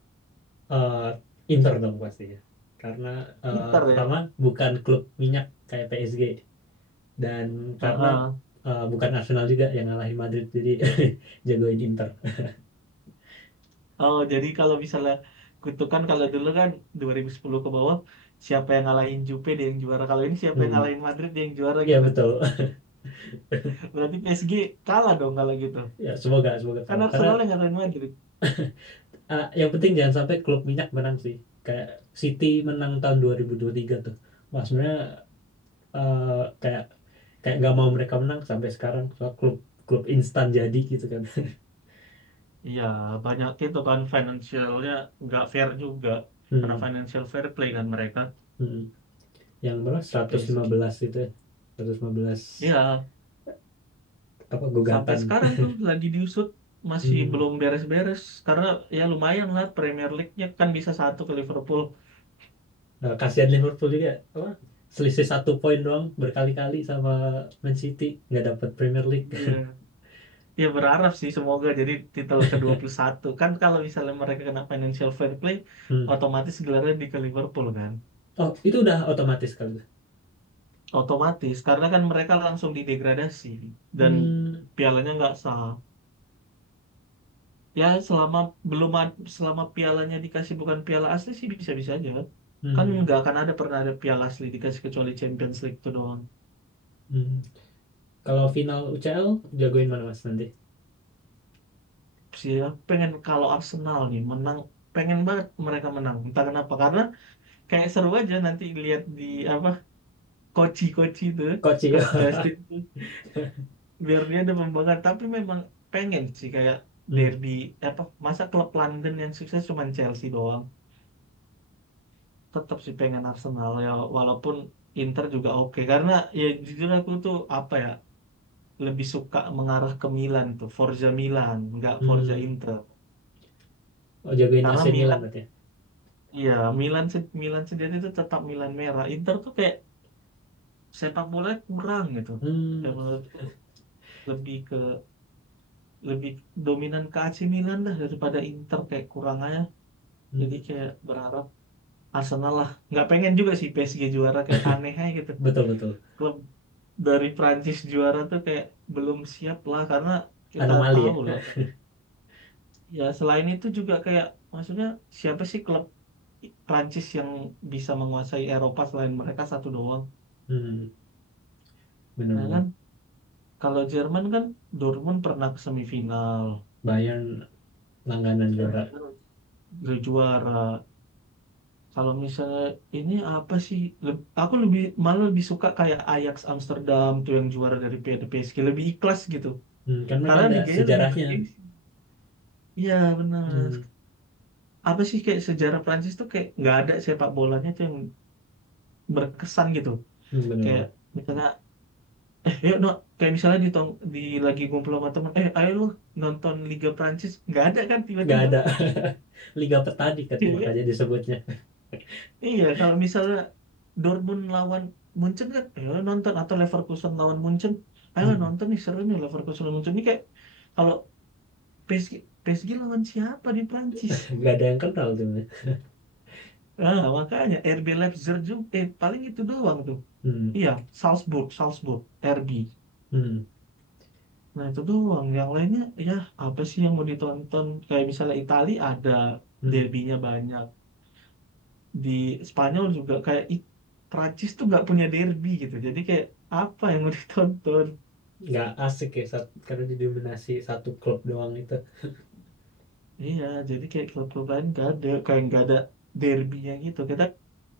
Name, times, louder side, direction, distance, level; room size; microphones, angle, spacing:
voice 1, 0.7-1.2 1.5-2.3 2.8-5.5 5.7-6.3 7.2-8.2 8.6-12.5 13.3-13.4 20.5-20.9 21.8-22.7 23.0-23.8 26.0-27.3 28.4-29.0 29.3-31.4 31.6-34.1 34.5-35.1 35.9-36.8 37.4-39.6 39.9-41.5 42.0-42.1 46.5-46.8 48.6-48.9 49.6-51.3 51.8-52.6 53.5-53.6 54.5-55.7 57.0-57.4 63.0-64.5 64.9-69.6 70.1-70.3 72.4-72.8 75.9-76.1 78.4-79.8 84.0-84.6 92.6-93.1 97.1-97.5 98.2-100.5 111.6-112.4 113.0-113.7 117.1-117.3 132.0-132.5 134.2-135.3 142.4-143.0 143.4-143.5 144.0-144.3 150.3-150.6 154.5-154.8 155.4-155.9 160.6-161.7 162.3-162.5 170.5-170.9 172.2-172.6 176.8-177.4 178.1-178.9 189.9-191.4 193.5-193.8 200.3-200.8 208.2-211.6 212.1-212.3 212.7-212.9 218.2-218.5 224.1-225.8 226.3-226.5 230.2-230.6 233.1-233.4 239.6-239.9 248.4-252.2, left 1 dB, 25° left, 1.3 m, -24 dB
voice 2, 3.5-4.0 7.8-8.3 14.0-15.2 15.6-18.0 18.4-22.0 23.9-25.9 26.9-28.1 42.6-46.2 46.6-48.3 50.3-50.5 52.6-53.1 54.9-56.5 56.8-61.9 69.3-69.7 70.6-78.0 80.9-84.3 84.8-85.8 87.7-92.3 92.7-96.2 102.3-104.6 104.9-107.2 107.7-109.8 110.5-111.6 111.9-112.8 114.0-115.7 115.9-116.8 117.1-120.7 122.5-124.7 125.0-128.0 128.8-132.8 134.6-135.1 136.3-139.8 140.9-142.4 142.8-143.2 144.3-145.0 146.0-149.7 150.4-151.5 152.1-155.4 156.2-156.5 157.0-160.3 160.5-161.4 162.9-165.8 166.7-170.1 172.3-172.7 173.6-176.6 178.6-179.1 179.7-180.8 182.0-189.5 190.3-191.5 192.8-193.8 194.8-198.1 199.1-200.0 200.6-200.9 201.3-201.6 202.4-208.5 210.4-210.7 212.4-213.5 214.0-217.8 218.1-220.2 220.8-221.0 221.9-224.2 226.8-230.0 230.5-232.7 234.5-239.4 239.7-240.7 241.9-243.6 244.1-247.9 253.2-255.9 256.1-257.3, right 3 dB, 75° right, 0.8 m, -25 dB
3.1 x 2.6 x 3.0 m
head